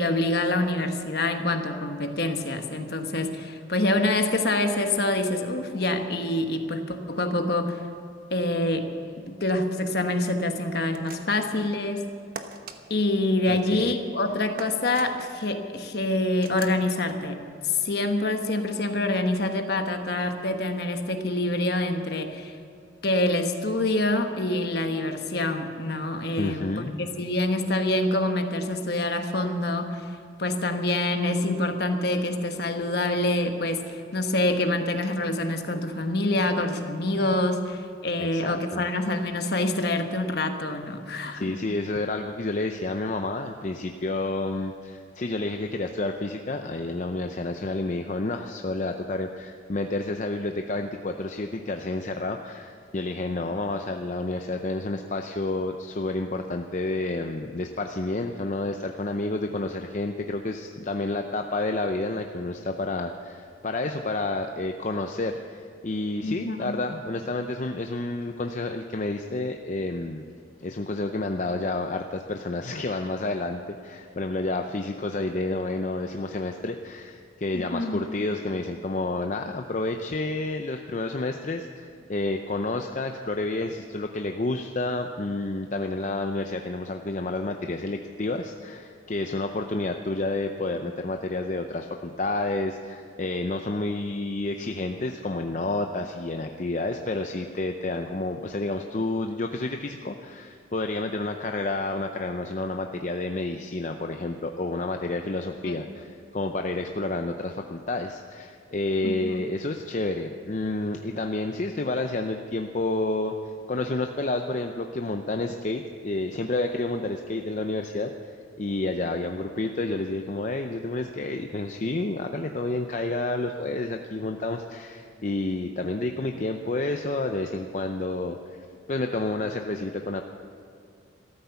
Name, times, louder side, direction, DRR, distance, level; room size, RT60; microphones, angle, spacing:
voice 1, 0.0-7.8 8.3-8.9 9.3-12.0 12.9-22.5 23.0-30.0 30.4-41.5 66.2-66.7 77.5-78.0 90.7-90.8 105.6-105.8 109.0-109.4, left 2 dB, 55° left, 6 dB, 1.3 m, -26 dB
sound 1, 10.9-11.5 12.4-12.8 14.6-15.1 16.4-16.8, right 4 dB, 50° right, 1.0 m, -40 dB
voice 2, 13.5-13.9 26.4-27.0 38.2-38.9 41.3-70.2 70.6-113.3 113.7-130.2, left 2 dB, 40° left, 5 dB, 0.6 m, -30 dB
14.0 x 13.0 x 7.0 m, 2.4 s
head